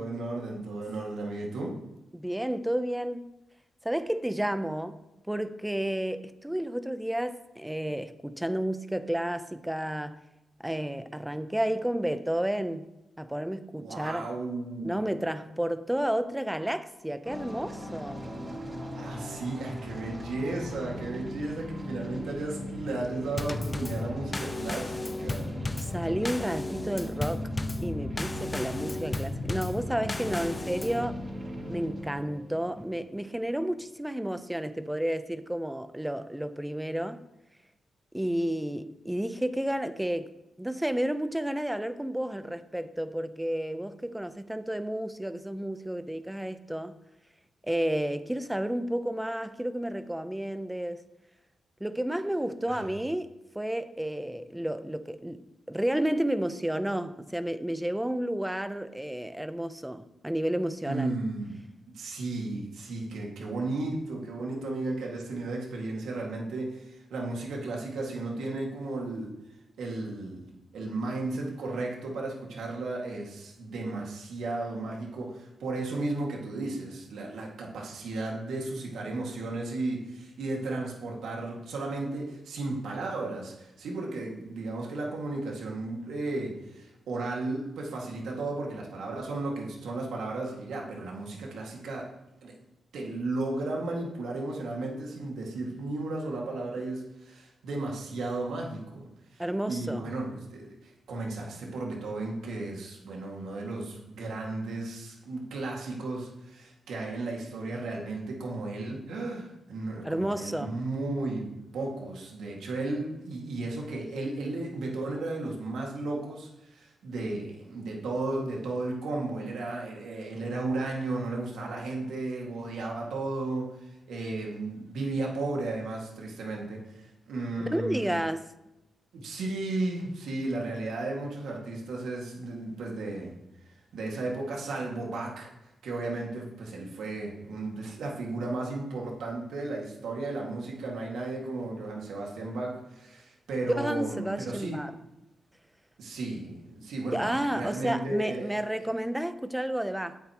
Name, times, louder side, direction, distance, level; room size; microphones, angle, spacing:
voice 1, 0.0-1.8 13.7-15.0 19.0-25.6 52.7-52.8 60.9-61.6 61.9-69.3 69.8-92.1 92.4-92.5 92.9-128.1 129.1-133.3 133.9-135.5 135.8-144.8 146.0-148.5 148.8-148.9, right 2 dB, 85° right, 2.2 m, -34 dB
voice 2, 2.1-3.3 3.8-5.0 5.3-10.2 10.6-14.3 14.8-18.3 25.8-27.5 27.8-31.2 31.7-37.2 38.1-47.0 47.6-51.0 51.8-61.1 99.4-100.1 110.0-110.8 127.6-128.5 143.7-144.9 147.1-150.2, right 1 dB, 10° right, 0.7 m, -31 dB
World of ants pad, 17.2-33.6, equal, 35° right, 3.2 m, -39 dB
Drum kit / Snare drum / Bass drum, 23.4-31.1, left 2 dB, 25° left, 0.5 m, -35 dB
11.5 x 8.7 x 3.1 m
cardioid pair, 60°, 0 cm